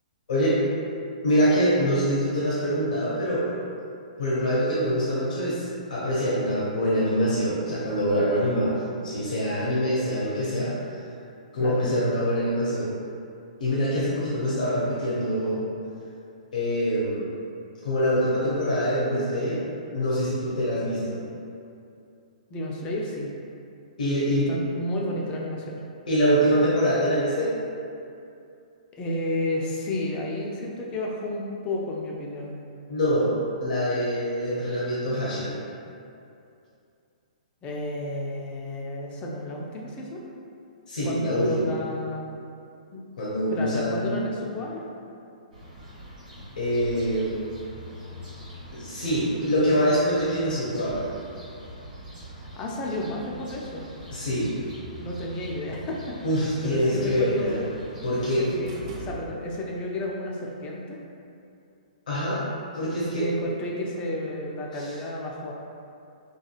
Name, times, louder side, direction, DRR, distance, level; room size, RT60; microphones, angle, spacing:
voice 1, 1.2-3.5 4.2-8.7 9.0-11.0 11.5-12.9 13.6-15.6 16.5-17.3 17.8-19.6 19.9-21.2 24.0-24.5 26.1-27.5 32.9-33.3 33.6-35.6 40.9-41.7 43.2-44.2 46.6-47.3 48.7-51.1 54.1-54.5 56.2-57.6 58.0-58.5 62.1-62.4 62.7-63.3 64.7-64.9, equal, 70° left, -8 dB, 0.6 m, -24 dB
voice 2, 11.6-11.9 22.5-23.3 24.5-25.8 28.9-32.6 37.6-40.2 41.0-42.3 42.9-43.0 43.5-44.9 52.4-53.8 55.0-56.2 56.6-57.7 58.4-61.0 63.1-65.5, left 1 dB, 25° left, -2 dB, 0.4 m, -31 dB
sound 1, 45.5-58.5, equal, 85° right, 1.2 m, -43 dB
sound 2, 58.6-59.9, right 2 dB, 40° right, 0.5 m, -40 dB
2.9 x 2.3 x 2.4 m, 2.6 s
hypercardioid pair, 130°, 4 cm